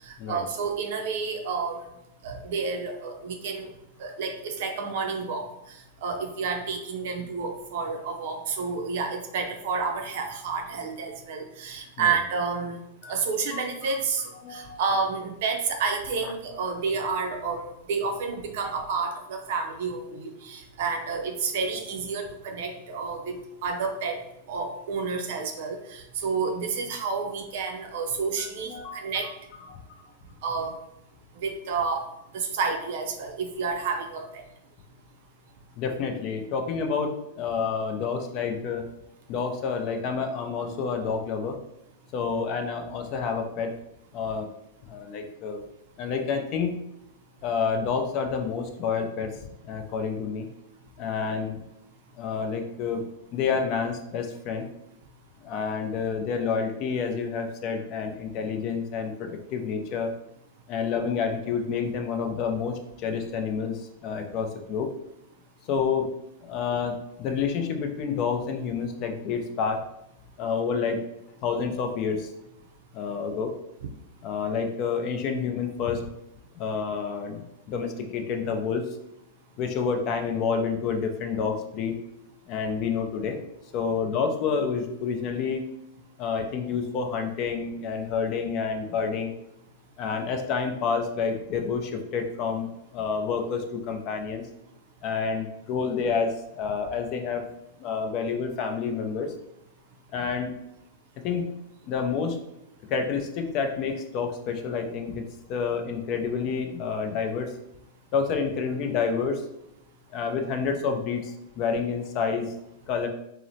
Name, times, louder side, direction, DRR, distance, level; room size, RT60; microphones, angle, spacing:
voice 1, 0.0-1.9 2.2-3.7 4.0-5.8 6.0-12.8 13.1-24.2 24.5-29.3 30.4-30.7 31.4-34.4, right 5 dB, 60° right, 4 dB, 0.5 m, -30 dB
voice 2, 13.5-14.0 14.4-14.8 28.4-30.0 35.8-38.8 39.3-41.6 42.1-43.7 44.1-44.5 44.8-45.6 46.0-46.7 47.4-50.5 51.0-51.6 52.2-53.0 53.3-54.7 55.4-60.1 60.7-64.9 65.7-66.1 66.4-69.8 70.4-71.0 71.4-72.3 72.9-73.5 74.2-76.0 76.5-78.9 79.6-81.9 82.5-83.4 83.7-85.6 86.2-89.3 90.0-94.4 95.0-97.5 97.8-99.3 100.1-100.5 101.2-101.5 101.9-102.4 102.9-105.2 105.5-107.5 108.1-109.4 110.1-112.5 112.9-113.1, left 5 dB, 45° left, 5 dB, 0.4 m, -29 dB
2.8 x 2.0 x 2.6 m, 0.85 s
hypercardioid pair, 105°, 0 cm